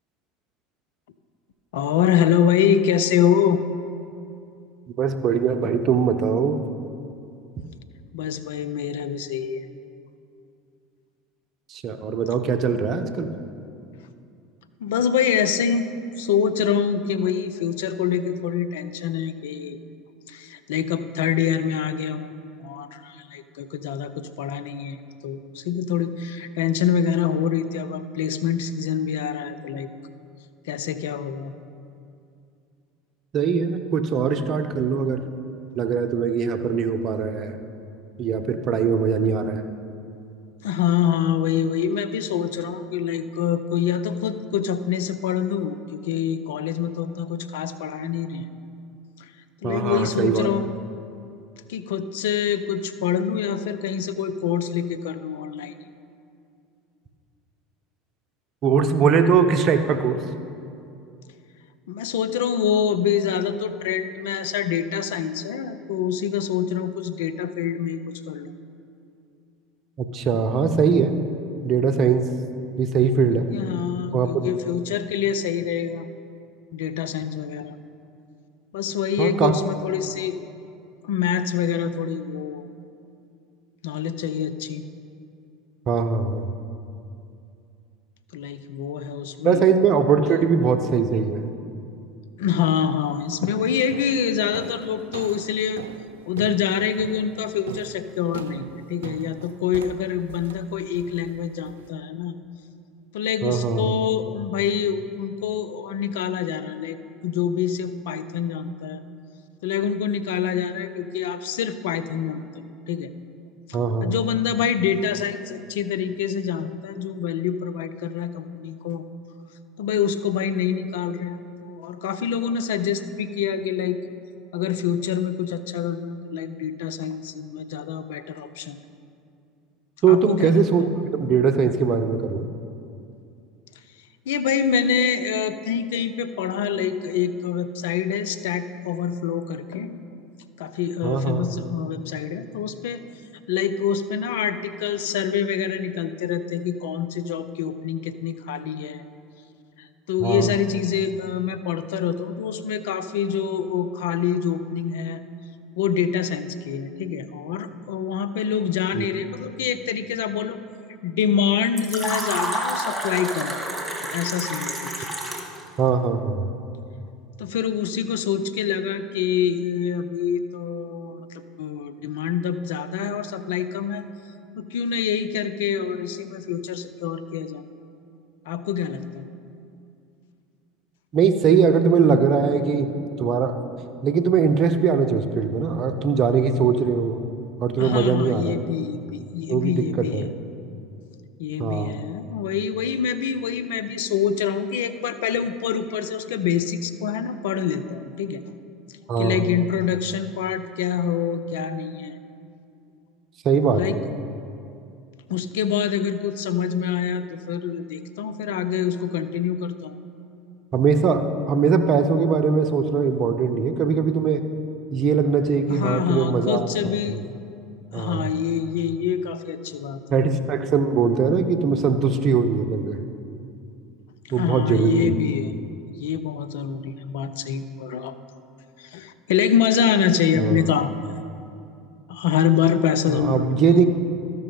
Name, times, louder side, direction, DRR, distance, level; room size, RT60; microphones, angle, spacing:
voice 1, 1.7-3.6 8.1-9.7 14.8-15.9 16.2-19.8 20.3-29.9 30.7-31.6 40.6-48.5 49.6-50.7 51.7-55.7 61.9-68.5 73.3-76.1 76.7-77.8 78.7-80.4 81.0-82.7 83.8-84.8 88.3-89.6 90.2-90.3 92.4-95.8 96.3-102.3 103.1-107.0 107.2-109.0 109.6-112.4 112.9-113.1 113.7-119.0 119.8-124.0 124.5-128.8 130.1-130.9 134.3-140.2 140.6-143.0 143.5-149.0 149.8-155.2 155.8-160.6 161.0-163.6 164.0-165.1 167.4-174.0 174.6-177.6 178.5-179.3 187.8-190.3 191.4-198.4 199.2-202.2 203.7-204.0 205.3-210.0 215.7-217.2 217.9-220.4 224.3-225.5 226.0-228.2 228.8-230.9 232.1-233.8, left 8 dB, 75° left, 12 dB, 0.4 m, -25 dB
voice 2, 5.0-6.6 11.7-13.3 33.3-35.2 35.8-37.6 38.2-39.6 49.6-50.5 58.6-60.2 70.1-71.1 71.6-72.3 72.8-73.5 74.1-74.5 79.2-79.5 85.9-86.5 89.4-91.4 103.4-104.0 113.7-114.1 130.0-130.8 131.1-132.5 141.0-141.6 150.2-150.5 158.9-159.1 165.8-166.5 181.1-182.9 183.2-183.6 184.0-187.2 187.6-188.6 189.5-190.3 191.6-191.9 199.1-199.4 203.4-204.0 210.7-214.4 214.9-217.2 217.9-218.3 220.1-223.0 224.3-225.1 230.4-230.7 233.1-233.8, right 6 dB, 45° right, 8 dB, 0.7 m, -21 dB
sound 1, 93.1-93.4 93.9-101.9, right 8 dB, 80° right, 0.3 m, -40 dB
Fill (with liquid), 161.8-165.6, right 1 dB, 5° right, 2.2 m, -29 dB
13.5 x 5.5 x 3.8 m, 2.5 s
hypercardioid pair, 75°, 0 cm